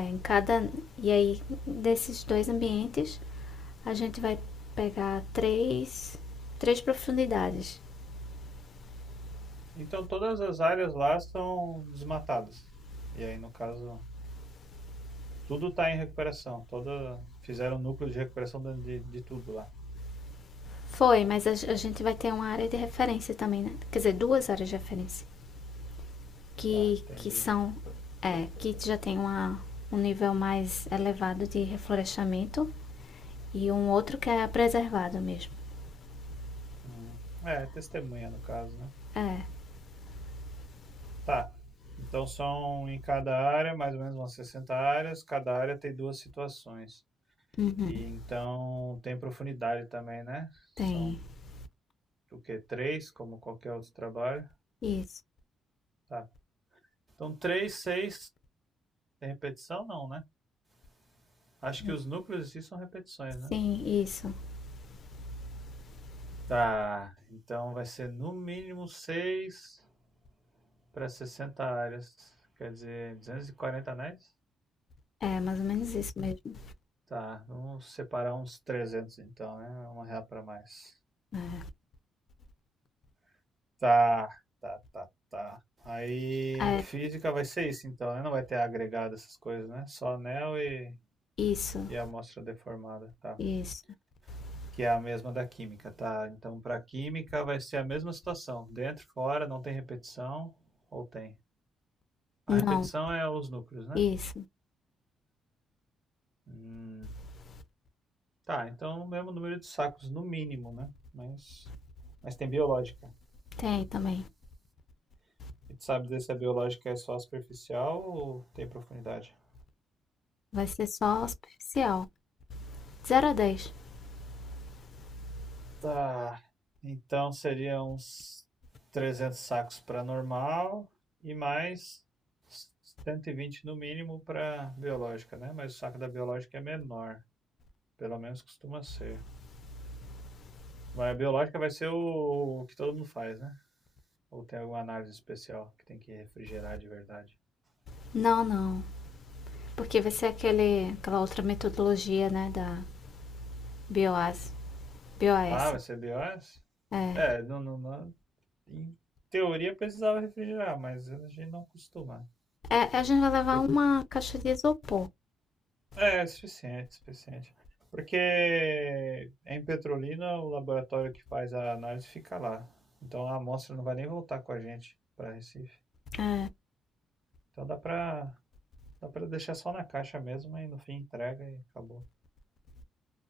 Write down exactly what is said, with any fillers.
Em cada, e aí, desses dois ambientes, a gente vai pegar três, três profundidades. Então todas as áreas lá são desmatadas. E aí, no caso, tudo está em recuperação. Toda, fizeram núcleo de recuperação de, de tudo lá. Foi, mas a, a gente vai ter uma área de referência também, né? Quer dizer, duas áreas de referência. Que, ah, que são, é, que já tem uma... um nível mais elevado de reflorestamento e um outro que é preservado mesmo. É, testemunha no caso, né? É. Tá. Então são em cada área, mais ou menos umas sessenta áreas, cada área tem duas situações. Uhum. E então tem profundidade também, né? Tem. São, o que? Três, como qualquer outro trabalho? Isso. Tá. Então três, seis... Tem repetição? Não, né? Acho que os núcleos em si são repetições, né? Sim, isso. Tá, então vai ser no mínimo seis para sessenta áreas. Quer dizer, duzentos e quarenta anéis? É, mais ou menos isso mesmo. Tá, vamos separar uns trezentos então, né? Uma real para mais. É. Tá, tá, tá, tá. Aí, é. Física vai ser isso, então, né? Não vai ter agregado essas coisas, né? Só anel e... Isso. E a amostra deformada, tá? Isso. Que é a mesma da química, tá? Então, para química vai ser a mesma situação. Dentro, fora, não tem repetição, ou tem? A não. repetição é os núcleos, né? Isso. Hum. Tá, então, o mesmo número de sacos, no mínimo, né? Mas, mas tem biológica. Tem, também. E tu sabe dizer se a biológica é só superficial ou tem profundidade? Vai ser só superficial. zero a dez. Tá. Então seria uns trezentos sacos para normal e mais cento e vinte no mínimo para biológica, né? Mas o saco da biológica é menor. Pelo menos costuma ser. Mas a biológica vai ser o, o que todo mundo faz, né? Ou tem alguma análise especial que tem que refrigerar de verdade? Não, não. Porque vai ser aquele, aquela outra metodologia, né, da BioAS. BioAS. Ah, vai ser BioAS? É. É, não, não, não. Em teoria precisava refrigerar, mas a gente não costuma. É, a gente vai levar Porque... uma caixa de isopor. É, é suficiente, suficiente. Porque em Petrolina o laboratório que faz a análise fica lá. Então a amostra não vai nem voltar com a gente para Recife. É. Então dá pra, dá pra deixar só na caixa mesmo e no fim entrega e acabou.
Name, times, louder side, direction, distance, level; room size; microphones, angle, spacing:
voice 1, 0.0-7.8 8.3-8.5 8.8-9.4 20.6-25.2 26.6-35.9 36.5-36.6 36.9-37.0 39.1-39.5 40.2-40.3 41.0-41.1 47.6-48.1 50.8-51.2 54.8-55.0 61.8-62.0 63.5-64.5 64.9-65.0 65.4-65.5 66.1-66.2 75.2-76.7 81.3-81.7 86.6-86.8 91.4-91.9 93.4-93.8 94.4-94.5 102.5-102.9 103.9-104.4 113.6-114.3 120.5-121.3 121.7-122.1 122.9-123.7 124.3-124.5 125.0-125.1 125.7-125.8 140.0-140.1 148.0-148.9 149.5-152.9 153.6-154.6 155.1-155.6 156.9-157.2 162.7-165.1 176.1-176.5, left 6 dB, 50° left, 0.4 m, -30 dB
voice 2, 9.7-12.6 13.1-14.0 15.5-19.7 26.7-27.5 36.8-38.9 41.3-41.5 42.0-47.0 47.9-50.5 50.8-51.1 52.3-54.5 56.1-56.3 57.2-58.3 59.2-60.2 61.6-63.5 66.5-69.8 70.9-72.3 72.6-74.2 77.1-80.9 83.8-85.1 85.3-85.6 85.8-91.0 91.9-93.4 94.8-100.5 100.9-101.3 102.5-104.0 106.5-107.1 108.5-111.7 112.2-113.1 115.8-119.3 125.8-126.4 126.8-128.4 128.9-130.8 131.2-132.0 132.5-132.7 133.1-137.2 138.0-139.2 140.9-143.5 144.3-147.3 155.5-156.6 157.1-158.1 158.7-158.9 159.3-162.2 166.0-167.5 167.9-172.7 173.0-174.9 175.2-175.8 177.6-178.3 179.0-182.0, right 2 dB, 30° right, 1.2 m, -35 dB
2.3 x 2.2 x 2.5 m
cardioid pair, 90°, 0 cm